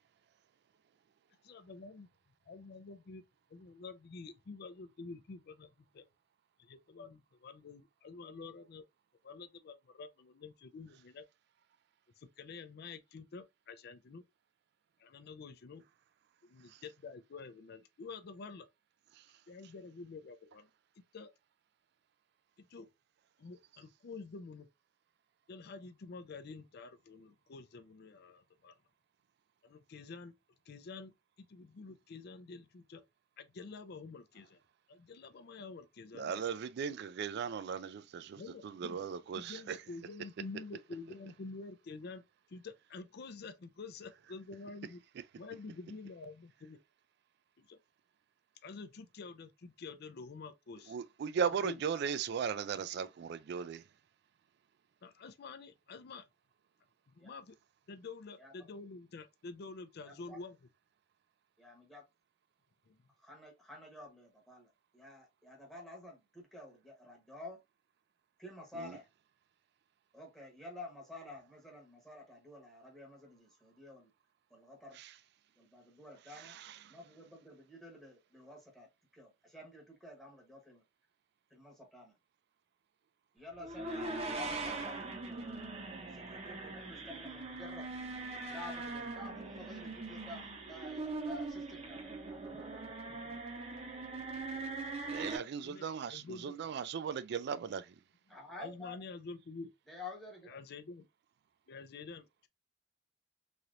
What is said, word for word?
So then I never give not the few other give few other people. I just about the one as well or the one of the Marat and them children in that. If a Kalay and my tutor, I shan't know. And I know you know. Get that to have you are the one. Can't get a good look at one. It it took and caused the moon. Then had you to my guardian tar who caused the moon at the one. And Kazan Kazan it would go to Kazan del Tuta. A Jalaba Homer Kazan. A Jalaba my hour Kazan. أنا في دينك كيزان ولا أنا شفت شفت تندر هذا كوز. كيزان شفت الكوز الكوز الكوز ما ما يبغي لا. هذا شوت كيا وده شوت كيا وده لهما كوز. وجابوا رجولي سؤال أنا درسالكم رجولي. أسمعني أسمع ما في الدولة الدولة بتاع الدولة بتاع زول واحد. يا مجاب خنا خنا جواب له تفعل يا يا تفعل أصلا تذكر رجال في مصالح أوكي يلا مصالح مثلا مصالح تاع الدول العربية مثلا زي السعودية والقطر والبعض الدول الثانية ما في بقدر بجيده اللي بواسطة تذكر عشان كده تذكر قام رجال في في المنصب تاعنا يلا سنة مجرد لكن سلطان حسب سلطان حسب ولا جلاب لكن أجمعني أزول كبير يا زيدان يا زيدان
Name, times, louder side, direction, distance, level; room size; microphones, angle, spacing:
voice 1, 1.5-2.1 2.5-3.2 3.5-6.1 6.6-8.8 9.2-11.2 12.2-14.2 15.0-15.8 16.4-18.7 19.5-20.7 21.1-21.3 22.6-22.9 23.4-24.7 25.5-28.8 29.6-30.3 30.7-33.0 33.4-34.6 34.9-36.4 38.3-39.0 39.3-42.2 42.5-45.0 45.4-46.8 47.6-47.8 48.6-51.0 51.6-51.8 55.0-56.2 57.1-57.6 57.9-60.6 62.9-63.0 95.6-95.8 96.1-96.6 98.6-99.7 100.5-101.1 101.7-102.5, left 4 dB, 55° left, 0.4 m, -48 dB
voice 2, 36.1-39.8 50.9-53.8 68.7-69.0 74.9-75.1 76.3-77.0 95.1-97.9, right 7 dB, 60° right, 0.3 m, -38 dB
voice 3, 60.0-60.4 61.6-62.0 63.2-67.6 68.4-69.1 70.1-74.1 74.5-75.0 75.6-76.6 76.9-78.9 79.1-80.8 81.5-82.1 83.3-85.6 86.1-87.9 88.5-93.5 98.3-99.0 99.9-100.5, left 2 dB, ahead, 1.0 m, -51 dB
sound 1, 83.6-95.4, right 3 dB, 35° right, 0.7 m, -41 dB
3.2 x 2.8 x 2.5 m
head